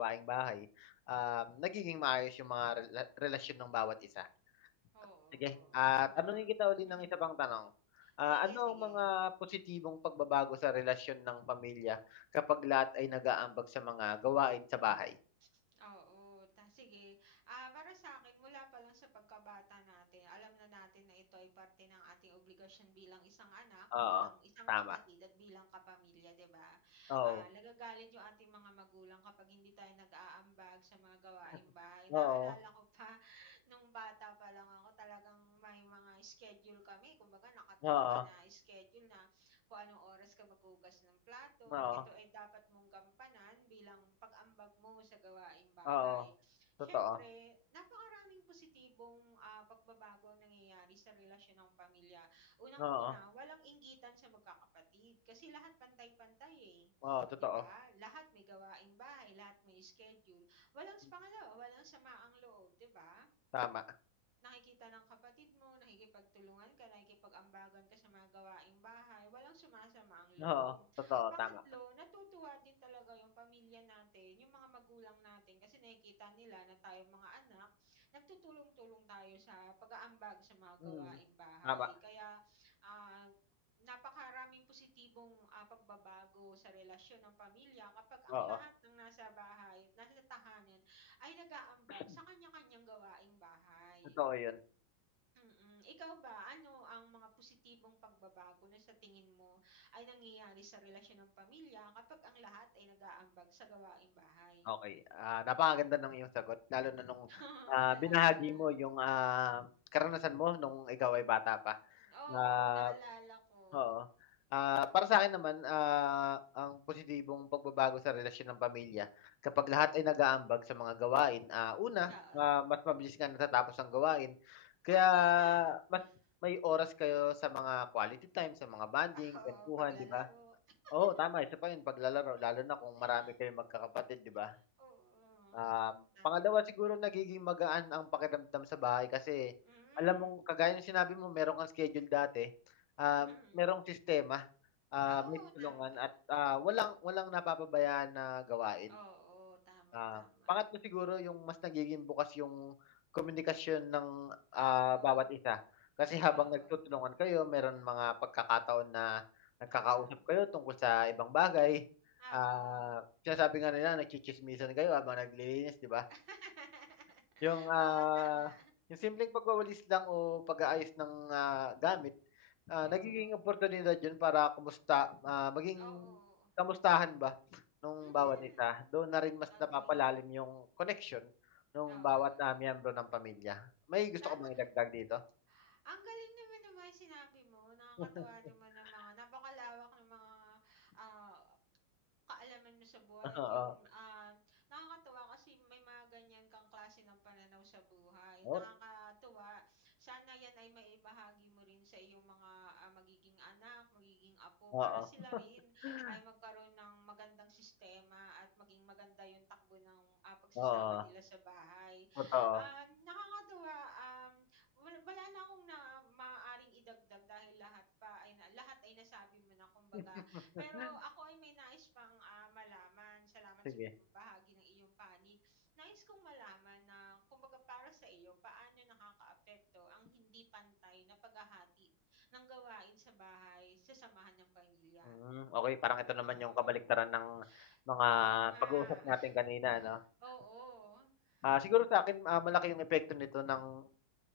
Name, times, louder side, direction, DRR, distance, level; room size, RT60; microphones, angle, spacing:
voice 1, 0.0-4.3 5.4-7.7 8.2-15.2 23.9-24.3 24.7-25.0 27.1-27.4 32.1-32.5 37.8-38.2 41.7-42.0 45.9-46.2 46.9-47.2 52.8-53.1 57.0-57.6 63.5-63.8 70.4-70.7 71.1-71.5 80.8-81.2 81.6-81.9 88.3-88.6 94.2-94.6 104.7-107.3 107.7-111.8 112.3-112.9 113.7-114.1 114.5-119.1 119.4-125.8 126.4-129.4 129.7-130.2 130.9-134.5 135.5-139.5 140.0-142.5 143.0-144.5 144.9-148.9 149.9-150.2 150.5-152.7 153.1-155.6 156.0-156.6 156.9-159.2 159.7-161.8 162.3-166.0 167.4-168.5 169.0-172.1 172.7-176.1 176.6-181.3 181.7-185.2 188.0-188.2 193.3-193.7 198.4-198.6 204.7-205.1 205.8-206.2 210.6-211.0 212.2-212.6 219.9-220.0 220.7-220.9 223.7-223.9 235.1-240.0 241.4-243.9, left 13 dB, 90° left, 14 dB, 1.4 m, -35 dB
voice 2, 4.9-6.5 6.8-7.2 8.0-9.1 15.5-63.3 64.4-83.3 83.8-94.2 95.3-104.7 107.3-108.8 112.0-113.9 119.7-119.9 122.1-122.6 124.9-126.1 129.1-130.6 130.8-131.2 132.4-132.5 133.0-133.3 134.5-136.6 139.6-140.3 143.0-143.7 145.0-146.0 148.9-150.5 154.5-155.3 156.3-156.7 159.7-160.2 162.2-163.0 166.1-168.7 172.8-173.4 175.7-176.5 178.0-178.7 179.5-180.2 181.9-182.5 184.2-184.7 185.5-191.6 192.3-235.2 236.2-236.8 237.4-239.4 239.7-241.5, right 4 dB, 70° right, 6 dB, 1.7 m, -56 dB
8.2 x 5.2 x 3.1 m, 0.41 s
omnidirectional pair, 2.2 m